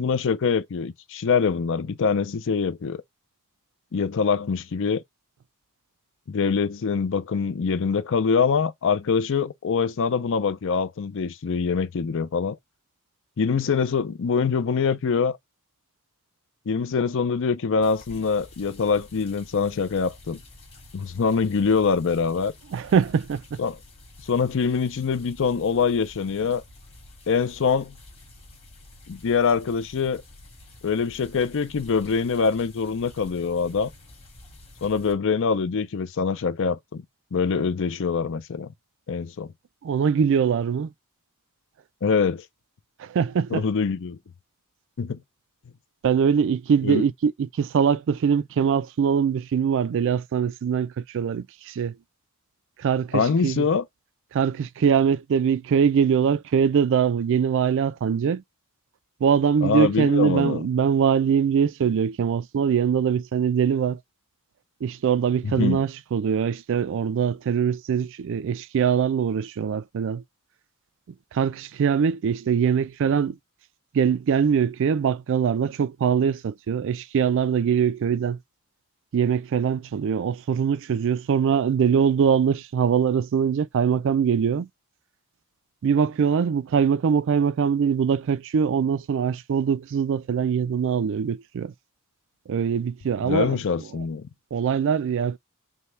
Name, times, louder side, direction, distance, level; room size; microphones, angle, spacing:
voice 1, 0.0-3.0 3.9-5.0 6.3-12.6 13.4-15.4 16.7-20.4 20.9-22.5 23.6-23.8 24.3-26.6 27.3-27.9 29.1-30.2 30.8-33.9 34.8-37.0 37.3-38.7 39.1-39.5 42.0-42.4 43.5-44.2 45.0-45.2 46.8-47.0 53.1-53.8 59.6-60.6 65.4-65.8 93.2-94.3, left 5 dB, 55° left, 0.5 m, -24 dB
sound 1, 17.8-35.1, left 2 dB, 25° left, 1.4 m, -49 dB
voice 2, 22.7-23.6 39.8-40.9 43.0-43.7 46.0-51.9 52.8-53.7 54.3-58.4 59.2-64.0 64.8-70.2 71.3-73.4 73.9-78.4 79.1-84.7 85.8-91.7 92.5-93.6 93.9-94.0 94.5-95.4, right 7 dB, 55° right, 0.3 m, -22 dB
5.5 x 2.2 x 3.1 m
head